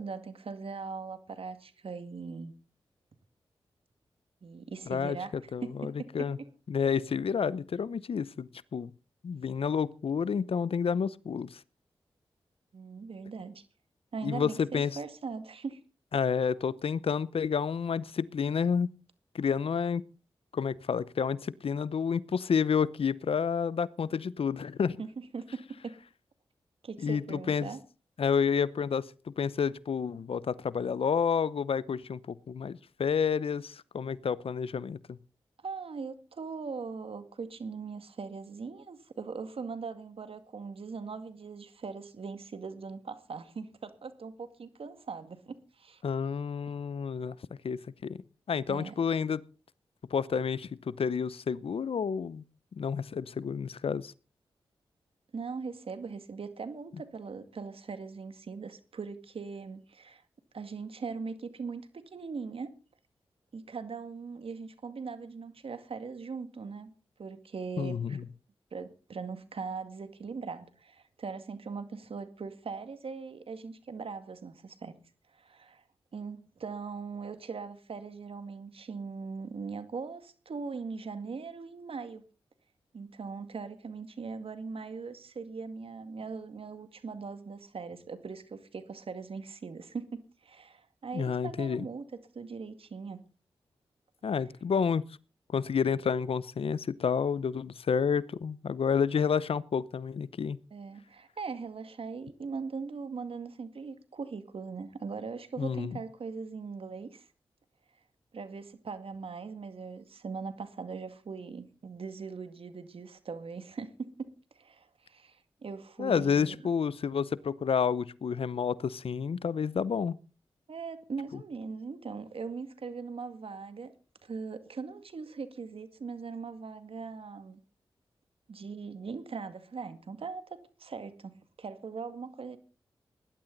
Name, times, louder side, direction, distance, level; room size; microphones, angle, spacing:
voice 1, 0.0-2.5 4.4-6.1 6.4-6.5 10.3-10.4 12.7-13.6 14.1-15.8 25.0-25.9 26.8-27.8 35.6-46.0 48.7-49.0 55.3-60.2 60.5-62.7 63.5-66.9 67.2-68.2 68.7-74.9 75.3-75.8 76.1-82.2 82.9-92.0 92.3-93.2 100.7-107.3 108.3-114.1 114.5-116.6 120.7-123.9 124.2-127.6 128.5-132.6, right 5 dB, 70° right, 2.1 m, -40 dB
voice 2, 5.5-6.4 6.7-8.9 9.2-11.6 14.2-15.0 16.1-18.9 19.3-20.0 20.5-25.0 27.0-27.7 28.2-29.1 29.4-35.2 46.0-47.3 47.6-48.2 48.5-49.4 50.1-52.4 52.8-54.1 67.8-68.3 91.1-91.9 94.2-95.1 95.5-100.6 105.6-106.0 116.0-120.2, left 6 dB, 70° left, 0.7 m, -30 dB
18.5 x 12.0 x 4.0 m
cardioid pair, 40°, 10 cm